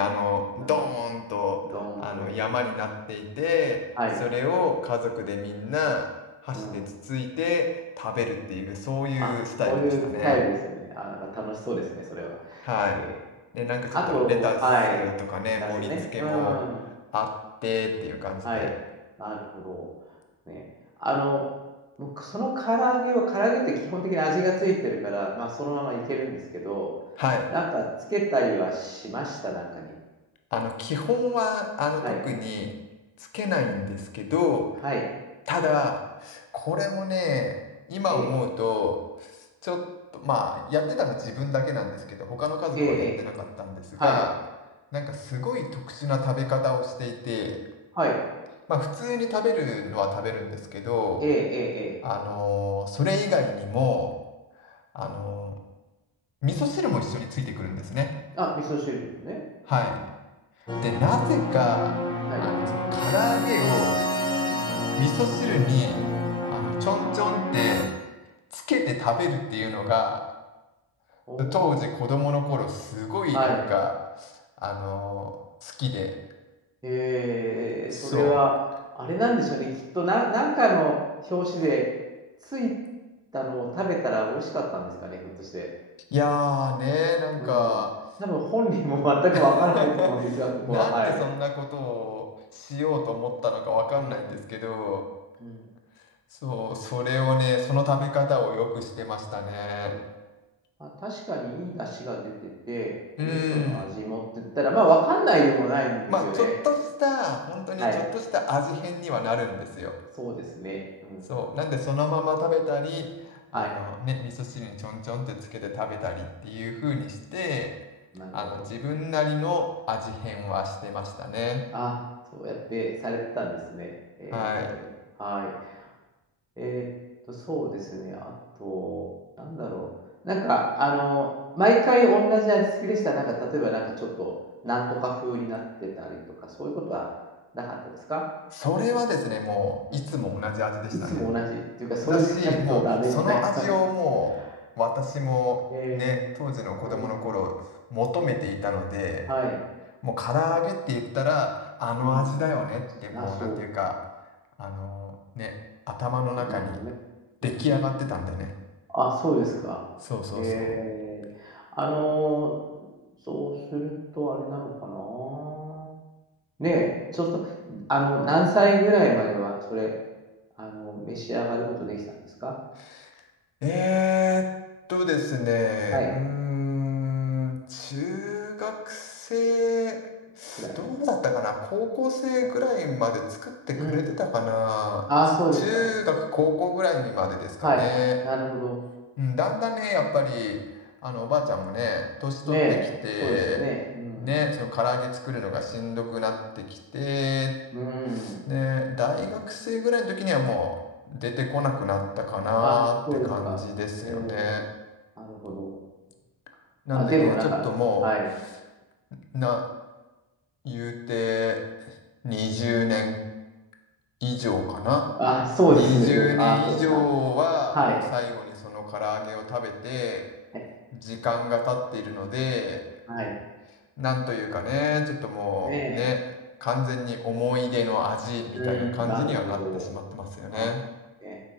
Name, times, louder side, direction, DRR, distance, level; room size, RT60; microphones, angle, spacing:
voice 1, 0.0-3.8 4.2-6.1 6.4-10.4 12.6-13.0 13.5-14.6 14.9-16.6 17.1-17.3 17.6-18.7 27.2-27.5 30.5-32.7 33.3-34.7 35.5-37.6 37.9-39.3 39.6-39.8 40.1-43.3 43.6-44.3 44.9-47.6 48.7-51.2 52.0-54.1 54.7-55.5 56.4-58.1 59.7-60.0 60.8-63.9 65.0-66.0 66.5-67.9 68.5-70.2 71.4-73.9 74.2-74.3 74.6-75.3 75.6-76.2 77.9-78.3 86.1-87.9 89.3-89.5 89.7-92.3 92.5-95.0 96.4-99.9 103.2-103.9 106.1-109.9 111.3-117.7 118.3-121.6 124.3-124.7 138.5-141.3 142.0-142.8 143.1-144.4 144.8-145.6 145.9-147.5 147.9-149.2 150.0-153.9 154.6-155.5 155.9-156.8 157.4-158.5 160.0-160.8 172.8-173.1 173.6-174.4 174.9-180.0 180.4-185.1 185.5-188.2 189.2-192.8 193.0-193.6 194.2-197.5 198.1-200.8 201.1-204.6 206.9-208.1 209.3-209.6 210.6-211.6 211.8-212.0 212.2-213.2 214.2-215.1 215.7-220.2 220.9-222.8 224.0-226.2 226.6-230.8, left 5 dB, 80° left, 5 dB, 0.7 m, -27 dB
voice 2, 1.7-2.4 4.0-4.2 6.5-6.8 9.2-9.3 9.6-12.7 13.9-15.0 15.6-16.8 18.4-18.7 19.2-19.9 20.5-20.6 21.0-21.4 22.0-26.9 27.5-27.8 28.1-29.9 32.0-32.2 34.8-35.0 38.1-38.3 42.8-43.2 44.0-44.2 48.0-48.1 51.2-52.0 58.4-59.4 59.7-59.9 62.3-62.4 64.5-64.7 71.3-71.8 73.3-73.6 76.8-78.5 78.9-81.0 81.3-81.9 82.5-82.7 83.3-85.7 87.4-87.8 88.2-91.2 94.0-94.1 95.4-95.6 99.9-100.0 100.8-102.3 102.7-106.5 107.8-108.0 110.2-110.8 111.0-111.4 113.5-113.7 118.1-118.7 121.7-121.9 122.3-123.9 124.2-124.8 125.2-125.7 126.6-126.8 127.5-128.2 128.6-129.1 129.4-129.9 130.2-131.3 131.5-134.3 134.6-135.6 136.0-136.2 136.6-137.0 137.5-137.6 138.1-138.2 139.9-140.0 141.1-143.4 145.7-146.2 146.8-147.2 149.3-149.6 152.0-152.3 153.1-153.6 156.4-156.9 157.4-157.6 158.9-159.8 160.4-162.5 163.3-165.9 166.6-169.9 170.6-172.0 172.4-172.5 175.9-176.1 180.5-180.8 183.8-184.1 185.1-185.9 187.6-187.9 188.2-188.8 192.4-192.8 193.2-194.3 197.7-198.4 202.6-202.8 203.1-203.6 204.0-204.5 205.2-205.7 206.9-207.6 208.0-208.3 215.2-216.6 216.9-217.0 217.7-218.0 223.1-223.3 225.6-226.0 228.5-229.9 230.5-230.7 231.2-231.4, right 1 dB, 10° right, -2 dB, 1.0 m, -26 dB
sound 1, 60.7-67.9, left 2 dB, 10° left, 0.3 m, -28 dB
5.4 x 3.5 x 2.7 m, 1.1 s
cardioid pair, 75°, 49 cm